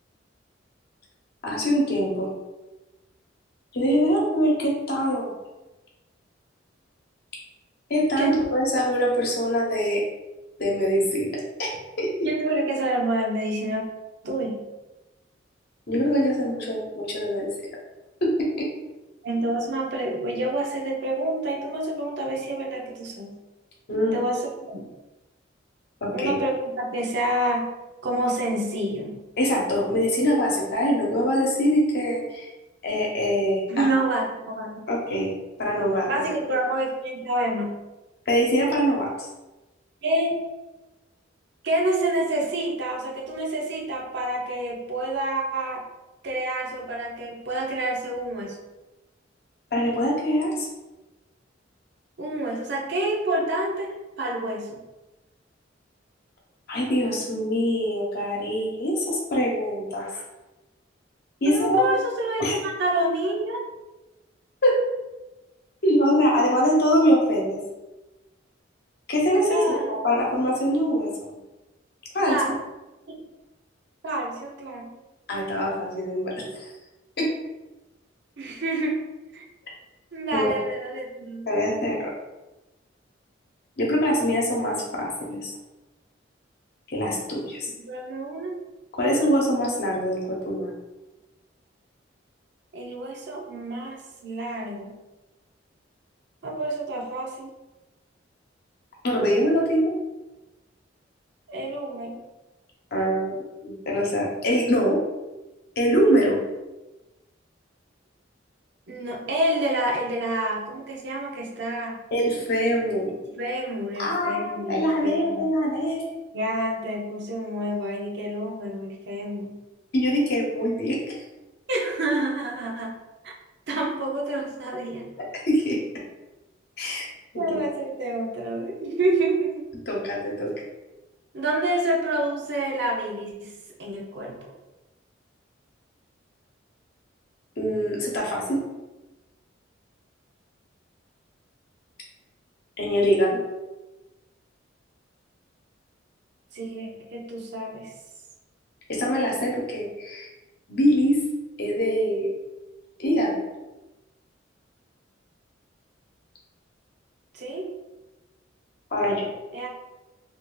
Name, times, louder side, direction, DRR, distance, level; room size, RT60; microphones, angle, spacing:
voice 1, 1.4-2.3 3.7-5.3 7.9-10.0 10.6-11.7 12.0-12.3 15.9-17.5 18.2-18.6 23.9-24.2 26.0-26.4 29.4-32.5 32.8-33.9 34.9-35.3 35.6-36.1 38.3-39.3 49.7-50.7 56.7-60.2 61.4-61.9 62.4-62.6 64.6-64.8 65.8-67.6 69.1-71.3 72.1-72.5 75.3-76.7 77.2-77.3 80.3-80.5 81.5-82.1 83.8-85.5 86.9-87.7 88.9-90.7 99.0-99.9 102.9-103.3 103.6-105.0 105.8-106.4 112.1-113.1 114.0-116.2 119.9-121.0 125.5-125.8 126.8-127.0 127.5-127.6 129.9-130.5 137.6-138.6 142.8-143.4 148.9-150.3 150.7-151.2 151.6-152.3 153.0-153.4 158.9-159.3, equal, 55° left, -2 dB, 0.8 m, -23 dB
voice 2, 12.2-13.9 14.2-14.6 19.2-23.4 24.1-24.9 26.1-27.7 28.0-29.2 33.7-34.9 36.1-37.8 40.0-40.4 41.6-45.9 46.2-48.6 52.2-54.8 61.5-63.6 69.5-69.9 72.2-72.5 74.0-74.9 78.4-79.0 79.3-79.4 80.1-81.5 87.7-88.5 92.7-95.0 96.4-97.5 101.5-102.2 108.9-112.0 113.3-115.5 116.3-119.6 121.7-123.0 123.2-123.3 123.7-125.1 127.4-129.7 131.3-134.4 146.5-147.9 157.3-157.7 159.5-159.7, right 1 dB, 65° right, 0 dB, 0.6 m, -28 dB
2.7 x 2.4 x 3.7 m, 1.1 s
head